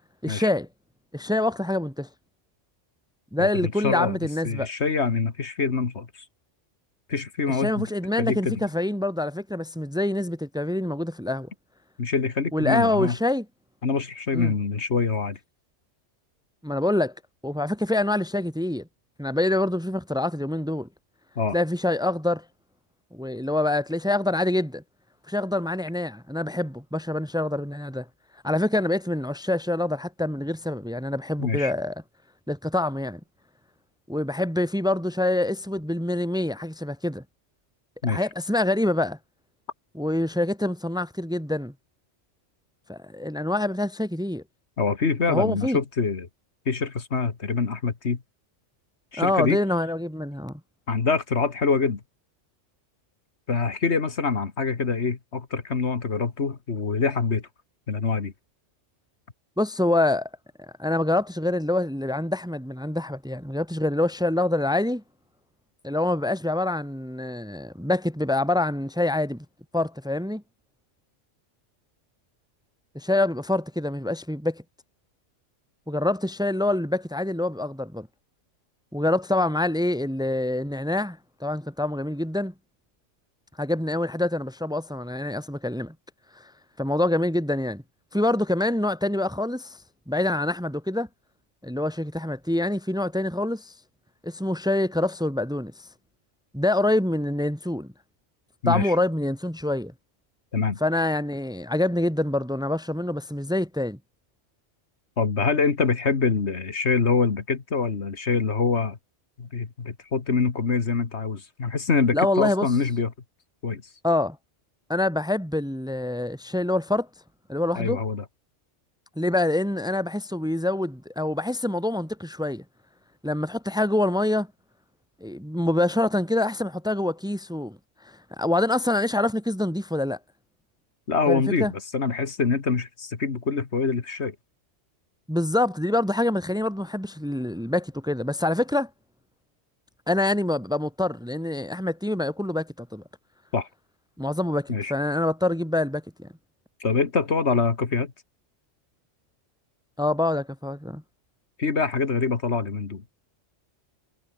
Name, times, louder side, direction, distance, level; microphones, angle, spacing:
voice 1, 0.2-0.7 1.1-2.1 3.3-4.7 7.5-11.5 12.5-13.4 14.3-14.5 16.6-17.1 17.4-18.9 19.2-20.9 21.5-22.4 23.1-24.8 25.3-28.0 28.4-31.9 32.5-33.2 34.1-37.2 38.1-39.2 39.9-41.7 42.9-44.4 45.3-45.8 49.2-50.6 59.6-60.3 60.6-65.0 65.8-69.4 69.7-70.4 72.9-74.6 75.9-78.1 78.9-82.5 83.6-85.9 86.8-87.8 88.1-89.8 90.1-91.1 91.6-93.7 94.2-95.7 96.5-97.9 98.7-99.9 100.8-104.0 112.1-112.7 114.0-114.4 114.9-117.1 117.5-118.0 119.2-122.6 123.2-124.5 125.2-127.8 128.4-130.2 131.3-131.7 135.3-138.9 140.1-143.0 144.2-146.3 150.0-151.0, left 1 dB, 5° right, 1.4 m, -26 dB
voice 2, 3.4-4.2 4.4-6.2 7.1-7.9 8.2-8.6 12.0-13.2 13.8-15.4 21.4-21.6 31.4-31.7 38.0-38.3 44.8-46.3 46.7-48.2 49.1-49.6 50.9-52.0 53.5-57.5 57.9-58.3 98.6-98.9 100.5-100.8 105.2-109.0 109.4-113.1 113.6-113.8 117.8-118.3 131.1-134.4 143.5-143.7 144.7-144.9 146.8-148.1 151.6-153.0, left 4 dB, 60° left, 2.0 m, -25 dB
omnidirectional pair, 1.3 m